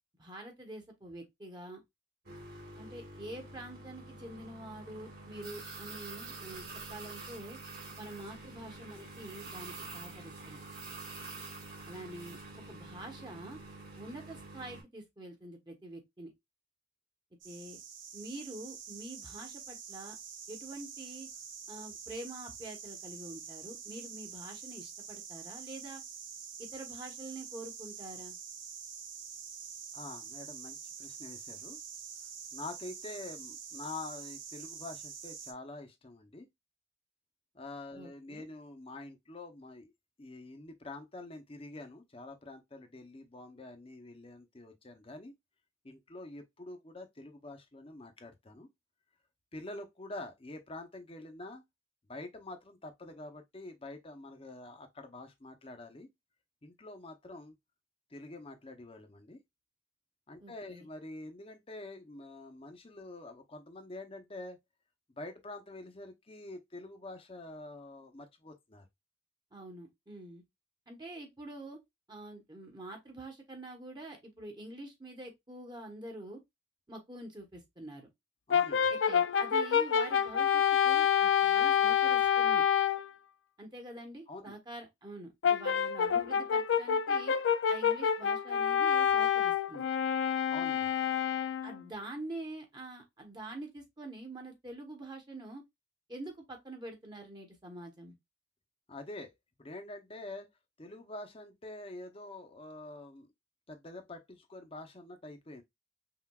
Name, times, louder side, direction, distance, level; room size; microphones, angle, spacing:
voice 1, 0.2-1.8 2.8-7.6 8.0-10.6 11.8-12.4 12.7-13.6 14.0-16.3 17.4-17.8 18.1-20.2 20.5-21.3 21.7-26.0 26.6-28.3 37.9-38.5 60.4-60.9 69.5-70.4 70.9-71.8 72.1-76.4 76.9-78.1 78.9-82.6 83.6-87.3 87.7-89.8 91.6-95.6 96.1-98.1, right 1 dB, 25° right, 1.1 m, -46 dB
sound 1, 2.3-14.8, right 3 dB, 55° right, 1.9 m, -47 dB
sound 2, 17.4-35.5, right 7 dB, 80° right, 0.8 m, -46 dB
voice 2, 29.9-31.8 32.5-36.5 37.5-39.9 40.2-45.3 45.8-48.7 49.5-51.6 52.1-56.1 56.6-57.6 58.1-59.4 60.3-64.6 65.2-68.9 78.5-78.9 84.3-84.5 90.5-90.9 98.9-99.3 99.6-100.5 100.8-103.3 103.7-105.6, left 2 dB, 30° left, 0.8 m, -46 dB
Brass instrument, 78.5-83.1 85.4-91.8, left 8 dB, 80° left, 0.4 m, -27 dB
5.7 x 2.5 x 2.3 m
head